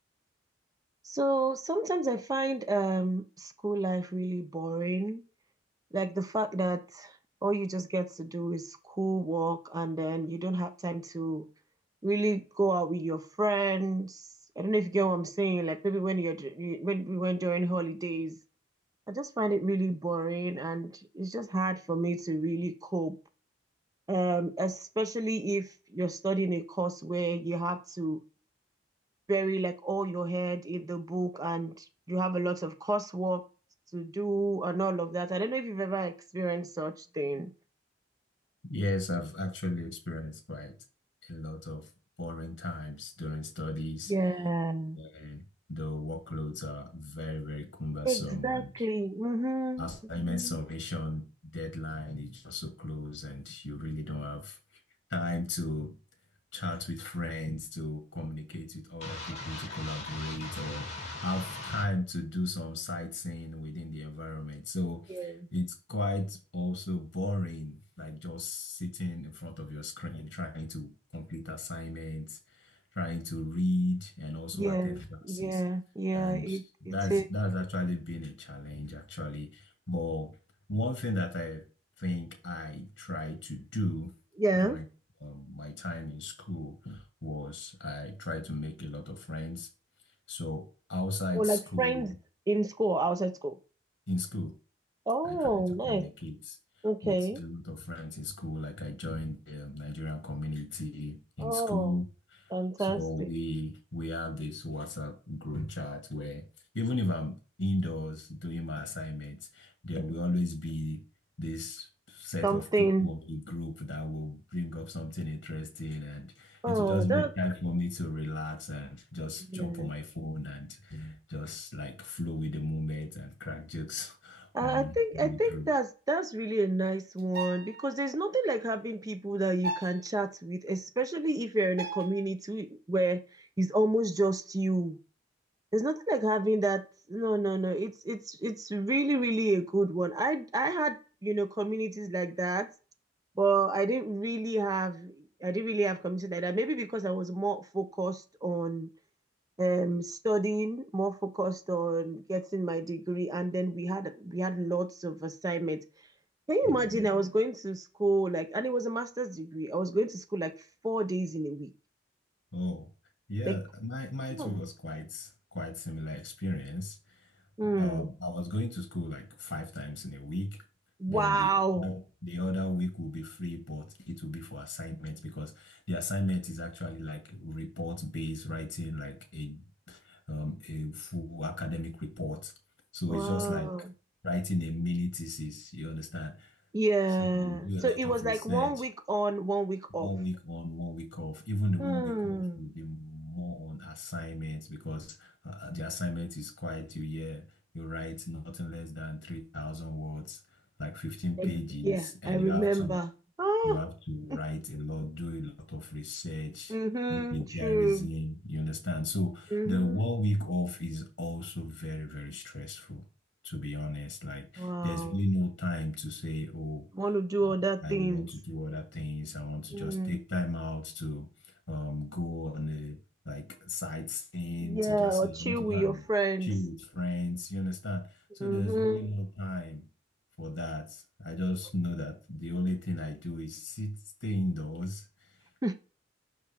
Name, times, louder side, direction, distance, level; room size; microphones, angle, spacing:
voice 1, 1.0-5.2 5.9-7.1 7.4-11.5 12.0-14.2 14.6-18.3 19.1-23.2 24.1-28.2 29.3-33.4 33.9-37.5 44.1-45.0 48.0-49.9 50.2-50.5 65.1-65.4 74.5-77.3 84.4-84.8 91.3-92.1 92.5-93.6 95.1-96.1 96.8-97.4 101.4-102.0 102.5-103.3 112.4-113.1 116.6-117.3 119.5-119.9 124.5-135.0 135.7-136.8 137.1-140.9 141.2-142.7 143.4-148.9 149.6-155.8 156.5-160.5 160.8-161.7 163.5-163.6 164.3-164.6 167.6-168.1 171.0-171.9 183.1-183.9 186.7-190.1 191.8-192.7 201.4-201.5 201.8-203.1 203.4-203.8 204.3-204.4 206.7-208.1 209.5-210.0 214.6-215.2 216.9-218.3 219.7-220.2 224.6-226.5 228.4-229.1 235.6-235.7, right 2 dB, 20° right, 0.6 m, -30 dB
voice 2, 38.7-40.8 41.2-41.9 42.2-44.1 45.0-48.7 49.8-54.6 55.1-56.0 56.5-75.6 76.1-80.3 80.7-81.6 82.0-84.1 84.5-84.9 85.2-89.7 90.3-92.2 94.1-94.6 95.2-96.6 97.0-102.1 102.3-102.4 102.8-106.5 106.7-111.0 111.4-125.7 156.7-157.0 162.5-162.9 163.3-167.0 167.6-170.6 171.1-182.5 182.9-183.7 184.2-186.5 187.3-188.7 190.0-197.4 197.7-200.4 200.8-203.0 203.6-206.8 207.1-213.0 213.4-216.9 217.4-221.3 221.7-226.0 226.4-229.8 230.4-235.0, left 1 dB, 75° left, 1.7 m, -35 dB
sound 1, 59.0-61.9, left 2 dB, 40° left, 2.4 m, -39 dB
sound 2, 127.2-128.0 129.6-130.0 131.8-132.2, right 3 dB, 55° right, 0.8 m, -35 dB
5.9 x 4.6 x 3.4 m
head